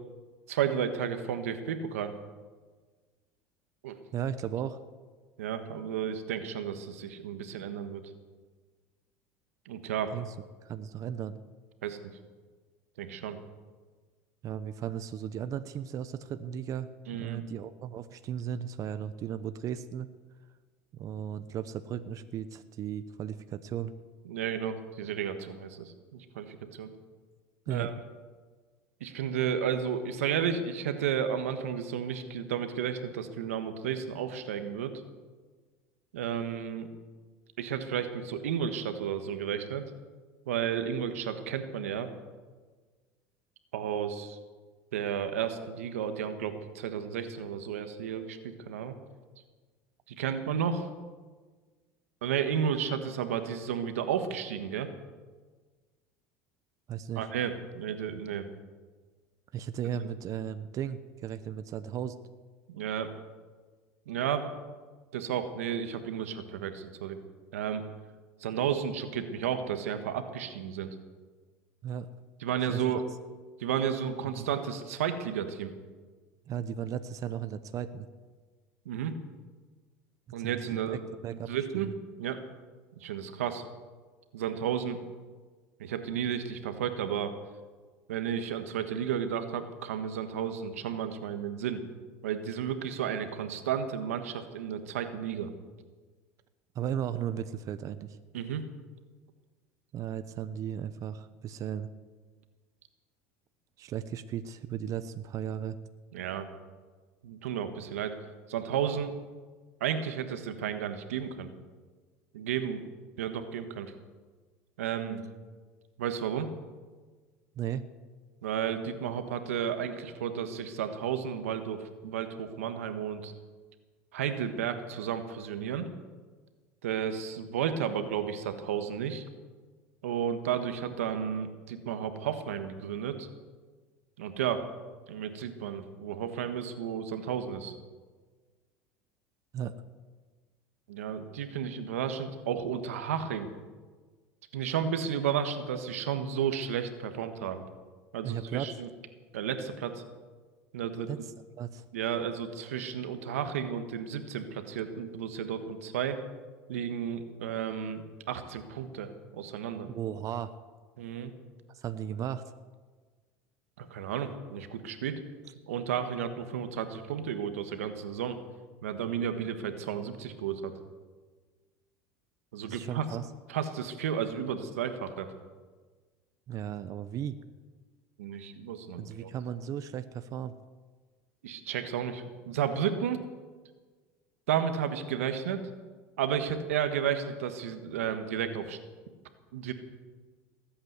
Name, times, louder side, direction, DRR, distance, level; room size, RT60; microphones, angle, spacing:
voice 1, 0.5-2.1 3.8-4.0 5.4-8.1 9.6-10.1 11.8-12.0 13.0-13.4 17.1-17.4 24.2-26.9 27.7-27.9 29.0-34.9 36.1-36.9 37.6-39.9 40.5-42.1 43.7-44.4 44.9-48.9 50.1-50.9 52.2-54.9 57.2-58.5 62.7-63.1 64.1-64.5 65.1-67.2 67.5-67.8 68.4-71.0 72.4-73.0 73.6-75.7 78.8-79.2 80.3-81.0 81.3-81.9 82.2-82.4 83.0-83.6 84.3-85.0 85.8-87.3 88.1-91.8 92.2-95.5 98.3-98.6 106.1-106.5 107.2-108.1 108.5-109.2 109.8-111.5 112.3-112.8 113.2-113.9 114.8-115.2 116.0-116.5 118.4-123.3 124.1-125.9 126.8-129.2 130.0-133.3 134.2-134.6 135.1-137.7 140.9-143.5 144.5-147.6 148.1-148.9 149.3-150.0 150.7-151.1 151.9-156.2 156.7-159.9 161.0-161.3 163.8-165.2 165.7-168.4 168.8-170.7 172.5-173.0 173.5-175.3 178.2-179.3 181.4-183.2 184.5-185.7 186.2-188.8 189.5-189.7, right 8 dB, 90° right, 9 dB, 1.4 m, -32 dB
voice 2, 4.1-4.8 10.1-10.3 10.6-11.4 14.4-20.1 20.9-23.9 27.7-27.9 56.9-57.3 59.5-62.3 71.8-72.1 72.7-72.8 74.4-74.5 76.5-78.1 80.4-81.0 81.2-81.9 96.7-98.2 99.9-101.9 103.8-105.8 117.6-117.8 139.5-139.7 148.2-148.7 151.1-151.2 151.6-151.8 159.9-160.6 161.7-162.4 172.7-173.2 176.5-177.4 179.0-180.6, right 9 dB, 50° right, 11 dB, 0.9 m, -36 dB
19.0 x 8.8 x 8.1 m, 1.4 s
supercardioid pair, 90°, 7 cm